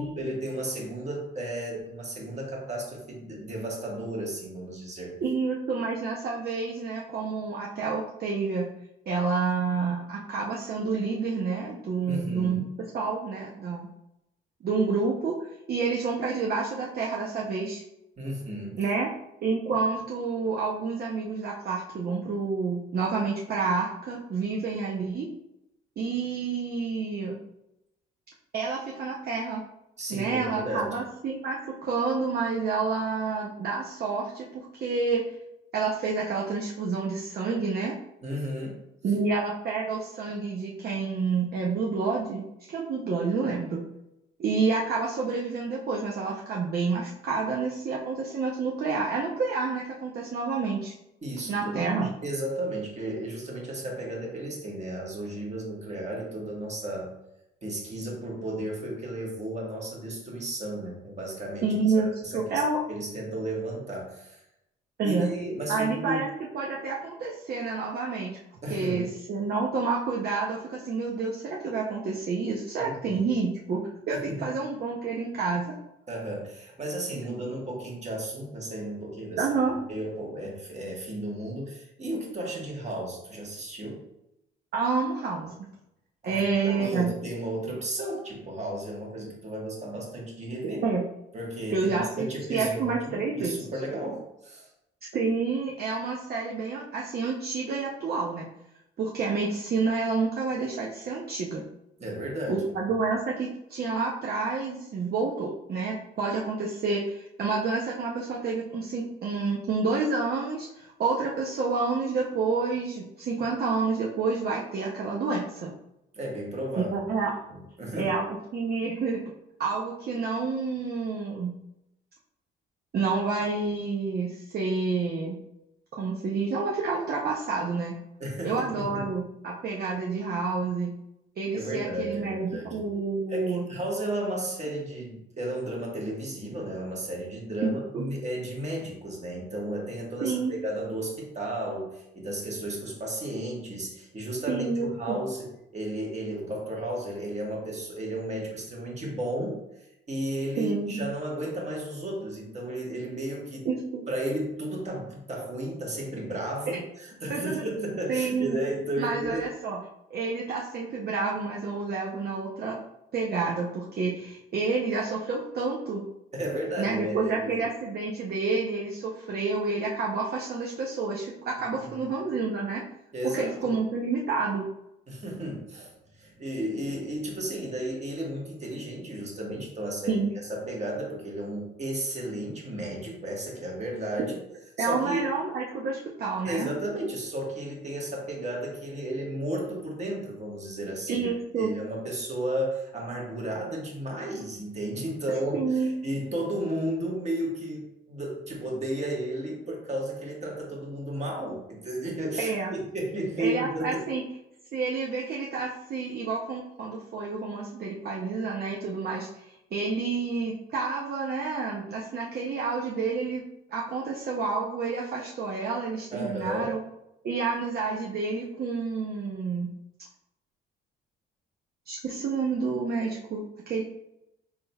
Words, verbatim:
ele tem uma segunda, é, uma segunda catástrofe de- devastadora, assim, vamos dizer. Isso, mas dessa vez, né, como até a Octavia, ela acaba sendo líder, né, de um, de um Uhum. pessoal, né, da, de um grupo, e eles vão para debaixo da terra dessa vez, Uhum. né, enquanto alguns amigos da Clark vão pro, novamente para a Arca, vivem ali, e ela fica na terra, Sim, né, é ela acaba verdade. se machucando, mas ela dá sorte porque ela fez aquela transfusão de sangue, né? Uhum. E ela pega o sangue de quem é Blue Blood, acho que é Blue Blood, não lembro. E acaba sobrevivendo depois, mas ela fica bem machucada nesse acontecimento nuclear. É nuclear, né, que acontece novamente Isso, na Terra. exatamente, que é justamente essa é a pegada que eles têm, né? As ogivas nucleares e toda a nossa pesquisa por poder foi o que levou à nossa destruição, né? É basicamente essa, essa Isso. É questão o... que eles tentam levantar. E é. daí, mas Ali parece que pode até acontecer, né, novamente, porque se não tomar cuidado, eu fico assim, meu Deus, será que vai acontecer isso? Será que tem Uhum. risco? Eu tenho que fazer um bunker em casa. Aham. Mas assim, mudando um pouquinho de assunto, né? Saindo um pouquinho dessa Aham. meio, pô, é, é, fim do mundo. E o que tu acha de House? Tu já assistiu? Amo House. Ah, então, É, eu tenho uma outra opção. Tipo, House é uma coisa que tu vai gostar bastante de rever. é, Porque eu tem já bastante assisti acho que umas episódio três e super vezes. legal. Sim, é uma série bem assim antiga e atual, né? Porque a medicina ela nunca vai deixar de ser antiga. É O- verdade. A doença que tinha lá atrás voltou, né? Pode acontecer. É uma doença que uma pessoa teve com, cin- um- com dois anos, outra pessoa anos depois, cinquenta anos depois, vai ter aquela doença. É bem provável. Então é, é algo que algo que não não vai ser, como se diz, não vai ficar ultrapassado, né? Eu adoro a pegada de House, ele É ser aquele verdade, é verdade. É que médico. House ela é uma série de. Ela é um drama televisivo, né? Ela é uma série de drama Isso. me- é, de médicos, né? Então ela tem toda essa Sim, pegada do hospital e das questões com os pacientes. E justamente o isso. House, ele, ele, o doutor House, ele, ele é uma pessoa, ele é um médico extremamente bom e ele já Sim, não aguenta mais os outros. Então ele, ele meio que. isso. Para ele tudo tá, tá ruim, tá sempre bravo. Sim, né? Então mas ele, olha só, ele tá sempre bravo, mas eu o levo na outra pegada, porque ele já sofreu tanto, é verdade, né? Depois né? daquele acidente dele, ele sofreu e ele acabou afastando as pessoas, Fico- acabou ficando Uhum. ranzinza, né? Porque ele ficou Exato. muito limitado. E, e, e, tipo assim, daí ele é muito inteligente, justamente, então a série tem Sim, essa pegada, porque ele é um excelente médico, essa que é a verdade, é só o que, melhor médico do hospital, né? exatamente, só que ele tem essa pegada que ele, ele é morto por dentro, vamos dizer assim, né? Isso, Ele é uma pessoa amargurada demais, entende? Então, sim, e todo mundo meio que, tipo, odeia ele por causa que ele trata todo mundo mal, entende? é. Ele Ele, vive dando... assim, se ele vê que ele tá se, igual com, quando foi o romance dele com a Lisa, né, e tudo mais, ele tava, né, assim, naquele auge dele, ele aconteceu algo, ele afastou ela, eles Aham. terminaram, e a amizade dele com, esqueci o nome do médico, aquele,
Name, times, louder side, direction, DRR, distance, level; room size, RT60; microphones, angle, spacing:
voice 1, 0.0-5.1 12.0-12.7 18.2-18.9 30.0-31.0 38.2-38.8 51.2-57.1 57.6-61.7 62.0-64.4 65.0-66.2 68.6-69.1 72.8-73.3 74.1-74.5 76.1-79.5 79.9-84.1 86.2-90.8 91.3-94.7 102.0-102.8 116.1-116.9 117.5-118.1 128.2-129.1 131.5-132.8 133.3-149.6 150.1-153.7 154.1-159.5 166.3-167.6 171.8-172.1 173.1-173.7 175.1-184.4 184.8-185.3 186.4-191.3 191.6-204.0 216.1-216.7, right 1 dB, 35° right, -2 dB, 1.3 m, -34 dB
voice 2, 5.2-8.7 9.1-13.9 14.6-17.8 18.7-19.1 19.4-25.3 26.0-27.4 28.5-29.6 30.1-35.2 35.7-37.9 39.0-43.8 44.4-50.9 51.5-52.1 61.6-62.1 62.3-62.8 65.0-65.3 65.7-66.3 66.5-68.4 68.7-75.7 79.4-79.7 84.7-85.5 86.2-87.1 90.8-91.0 91.7-93.6 95.1-98.5 99.0-101.6 102.5-115.7 116.8-117.3 118.0-119.2 119.6-121.5 122.9-125.4 126.0-128.0 128.4-131.0 131.4-133.6 137.6-138.0 140.2-140.5 144.5-145.2 150.6-151.0 153.7-154.0 157.3-157.6 158.1-158.6 159.0-159.8 160.1-162.8 163.1-166.0 166.8-172.8 173.2-174.7 180.1-180.3 184.8-186.7 191.1-191.7 195.5-195.9 202.4-202.7 203.4-204.2 204.7-213.4 213.7-216.8 217.2-219.7 221.9-223.8, right 4 dB, 50° right, -3 dB, 0.6 m, -29 dB
4.1 x 3.6 x 2.3 m, 0.85 s
cardioid pair, 90°, 20 cm